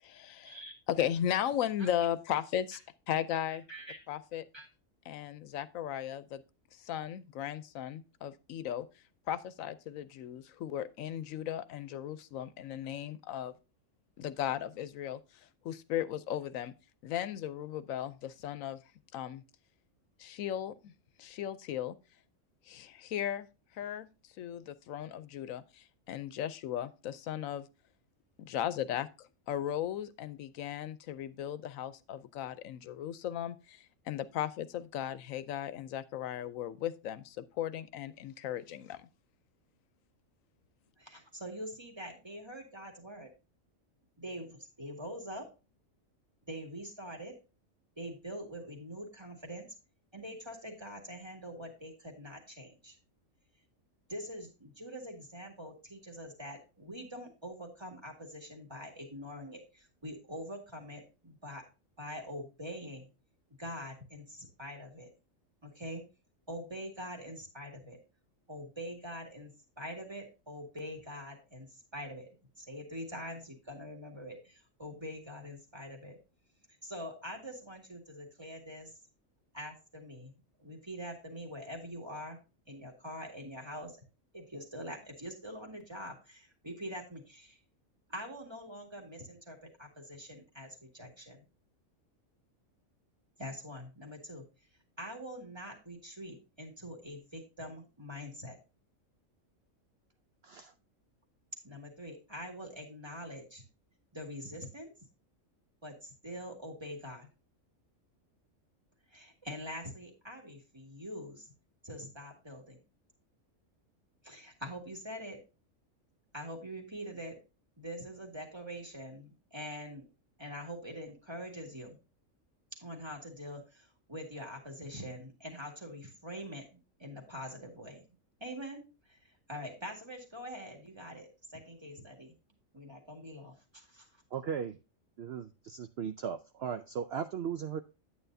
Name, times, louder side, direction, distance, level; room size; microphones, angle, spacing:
voice 1, 0.0-0.6 0.9-2.8 3.1-3.6 4.1-4.4 5.1-6.4 6.8-8.9 9.3-13.5 14.2-15.2 15.6-16.7 17.0-18.8 19.1-19.4 20.2-20.9 21.2-22.0 22.7-23.5 23.7-24.1 24.4-27.7 28.4-33.8 34.1-39.0, left 10 dB, 90° left, 1.0 m, -36 dB
voice 2, 41.0-43.3 44.2-45.5 46.5-47.3 48.0-49.7 50.1-53.0 54.1-61.6 62.0-63.1 63.6-65.1 65.6-66.0 66.5-68.0 68.5-69.5 69.8-72.3 72.6-76.2 76.8-78.9 79.5-80.3 80.6-82.4 82.7-83.9 84.3-87.6 88.1-91.4 93.4-94.4 95.0-98.6 101.6-103.6 104.1-104.9 105.8-107.3 109.1-111.5 111.8-112.8 114.2-115.4 116.3-117.4 117.8-120.0 120.4-122.0 122.8-126.7 127.0-128.0 128.4-132.3 132.7-134.1, equal, 20° right, 2.0 m, -44 dB
voice 3, 100.4-100.7 134.3-134.8 135.2-137.8, right 7 dB, 65° right, 0.7 m, -37 dB
9.0 x 8.7 x 2.7 m
omnidirectional pair, 1.4 m